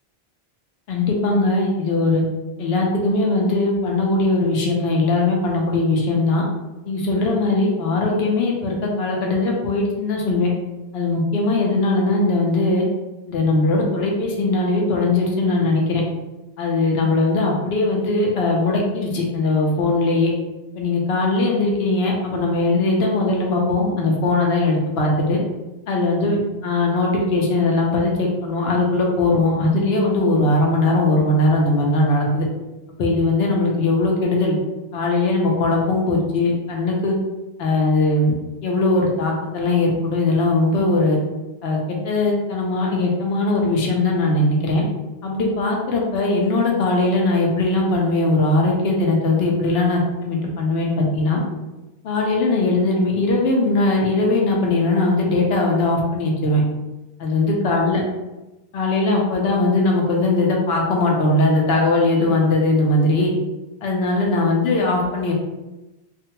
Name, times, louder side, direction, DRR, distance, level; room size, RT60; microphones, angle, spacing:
voice 1, 0.9-2.2 2.6-6.4 6.8-10.5 10.9-12.9 13.3-16.0 16.6-20.3 20.8-25.4 25.9-32.5 33.0-34.6 34.9-37.1 37.6-38.3 38.6-41.2 41.6-44.8 45.2-51.4 52.0-56.6 57.2-58.0 58.7-63.3 63.8-65.3, left 2 dB, 80° left, -1 dB, 0.9 m, -20 dB
2.4 x 2.3 x 2.8 m, 1.0 s
omnidirectional pair, 1.0 m